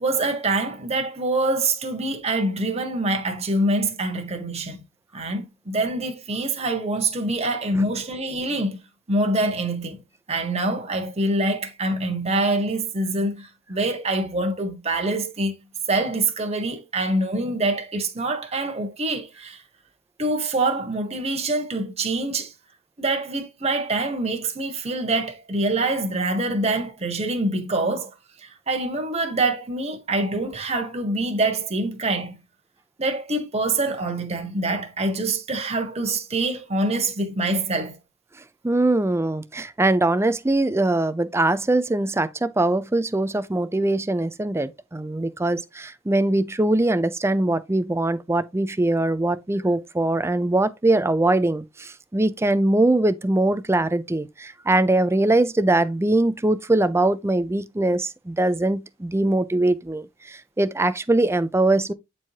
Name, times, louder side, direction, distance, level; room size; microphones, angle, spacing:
voice 1, 0.0-4.8 5.1-8.8 9.1-10.0 10.3-15.5 15.9-19.6 20.2-22.5 23.0-28.1 28.4-32.4 33.0-38.0, right 2 dB, 30° right, 1.5 m, -25 dB
voice 2, 38.6-61.9, right 2 dB, 10° right, 0.5 m, -22 dB
9.1 x 4.6 x 2.8 m
head